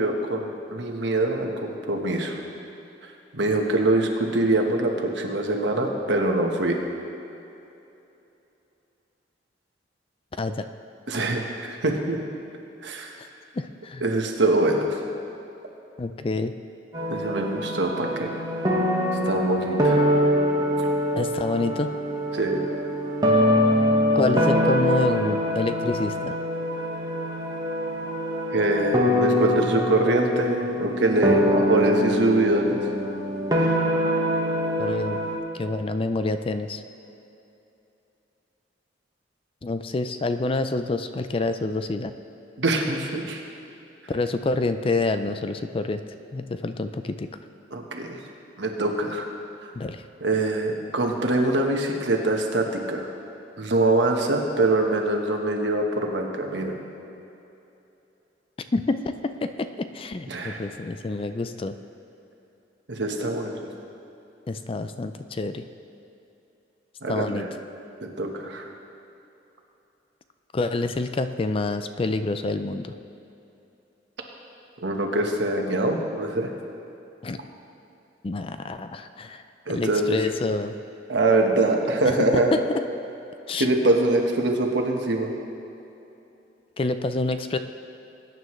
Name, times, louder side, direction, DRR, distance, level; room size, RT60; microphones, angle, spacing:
voice 1, 0.0-2.4 3.3-6.8 11.1-12.2 12.8-13.2 14.0-15.0 17.1-18.3 19.3-20.0 22.3-22.7 28.5-32.8 42.6-43.4 47.7-48.2 48.6-49.3 49.6-49.7 50.2-53.1 53.6-56.8 60.3-60.6 62.9-63.7 67.0-67.5 68.0-68.7 74.8-76.5 79.7-80.2 81.1-82.6 83.6-85.3, right 2 dB, 70° right, 2 dB, 1.4 m, -24 dB
voice 2, 13.5-14.0 16.0-16.5 21.2-21.9 24.1-26.4 34.8-35.2 35.6-36.8 39.6-42.1 44.1-46.0 46.3-47.3 49.7-50.0 58.7-59.1 59.4-61.8 64.5-65.6 67.1-67.5 70.5-72.9 77.2-77.4 78.2-79.4 79.7-80.8 82.1-82.8 83.5-83.7 86.8-87.6, left 3 dB, 30° left, 9 dB, 0.4 m, -27 dB
sound 1, 16.9-35.4, equal, 20° right, 1.4 m, -24 dB
21.0 x 9.3 x 3.2 m, 2.8 s
head